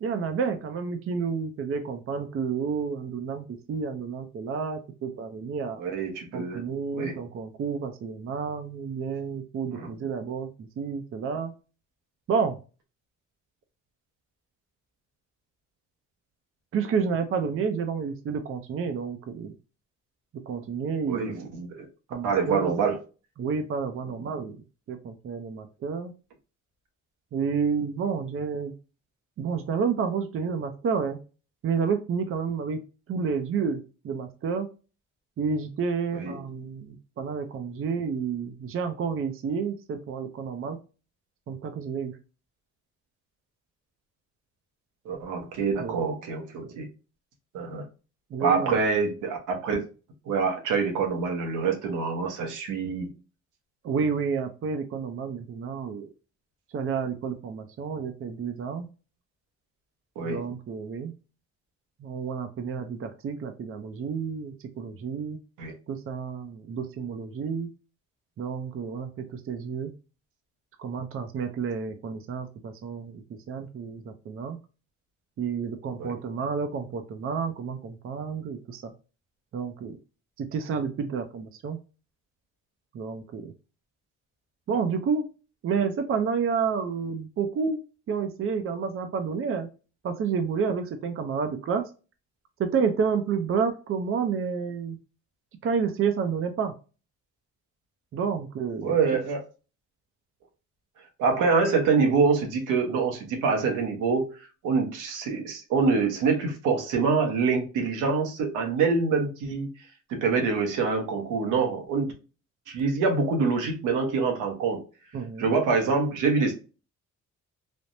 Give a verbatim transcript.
Il y en avait quand même qui nous faisaient comprendre que, oh, en donnant ceci, en donnant cela, tu peux parvenir à Oui, tu peux. obtenir ton Oui. concours facilement, ou bien il faut déposer d'abord ceci, cela. Bon, puisque je n'avais pas donné, j'ai donc décidé de continuer, donc euh, de continuer. Oui, et en par les voies master, normales. oui, par la voie normale, j'ai continué mon master. Et bon, j'ai, bon, je n'avais même pas encore soutenu le master, hein, mais j'avais fini quand même avec tous les yeux de master. Et j'étais Oui. euh, pendant les congés, et j'ai encore réessayé cette fois l'école normale. C'est comme ça que je l'ai eu. Ok, Ouais. d'accord, ok, ok, ok. Uh-huh. Bah, Exactement. après, après ouais, tu as eu l'école normale, le, le reste, normalement, ça suit. Oui, oui, après l'école normale, maintenant, euh, je suis allé à l'école de formation, j'ai fait deux ans. Oui. Donc, euh, oui, on apprenait la didactique, la pédagogie, la psychologie, Oui. tout ça, docimologie. Donc, euh, on a fait tous ces yeux, comment transmettre les connaissances de façon efficiente aux apprenants, et le Oui. comportement, leur comportement, comment comprendre, et tout ça. Donc, euh, c'était ça le but de la formation. Donc, euh, bon, du coup, mais cependant, il y a euh, beaucoup qui ont essayé également, ça n'a pas donné, hein, parce que j'ai évolué avec certains camarades de classe. Certains étaient un peu plus braves que moi, mais quand ils essayaient, ça ne donnait pas. Donc, euh, Ouais, euh, après, à un certain niveau, on se dit que, non, on se dit pas à un certain niveau, on, c'est- on ne, ce n'est plus forcément l'intelligence en elle-même qui te permet de réussir à un concours. Non, on utilise, il y a beaucoup de logique maintenant qui rentre en compte. Je mhm, vois par exemple, j'ai vu des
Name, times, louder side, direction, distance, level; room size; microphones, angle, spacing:
voice 1, 0.0-5.8 6.3-11.5 12.3-12.6 16.7-19.5 20.3-21.4 22.1-22.8 23.4-24.6 24.9-26.1 27.3-28.7 29.4-31.2 31.6-32.8 33.1-34.7 35.4-40.8 41.5-42.1 45.8-46.0 46.6-46.8 48.3-48.8 53.8-56.1 56.7-58.9 60.3-61.1 62.0-65.4 65.9-67.7 68.4-69.9 70.8-74.6 75.4-78.9 79.5-80.0 80.4-81.8 82.9-83.5 84.7-85.2 85.6-87.8 88.1-89.7 90.0-91.8 92.6-95.0 95.6-96.7 98.1-99.0 115.1-115.5, right 6 dB, 45° right, 0.5 m, -30 dB
voice 2, 5.8-6.6 6.9-7.2 9.7-9.9 21.1-21.9 22.2-23.0 24.2-24.3 36.1-36.3 45.0-46.9 47.5-47.8 48.4-49.8 50.3-53.1 60.2-60.4 65.6-65.7 76.0-76.1 98.8-99.4 101.2-104.3 104.6-109.7 110.1-112.1 112.7-114.8 115.4-116.5, right 4 dB, 90° right, 1.0 m, -25 dB
3.3 x 2.0 x 2.6 m
cardioid pair, 90°, 30 cm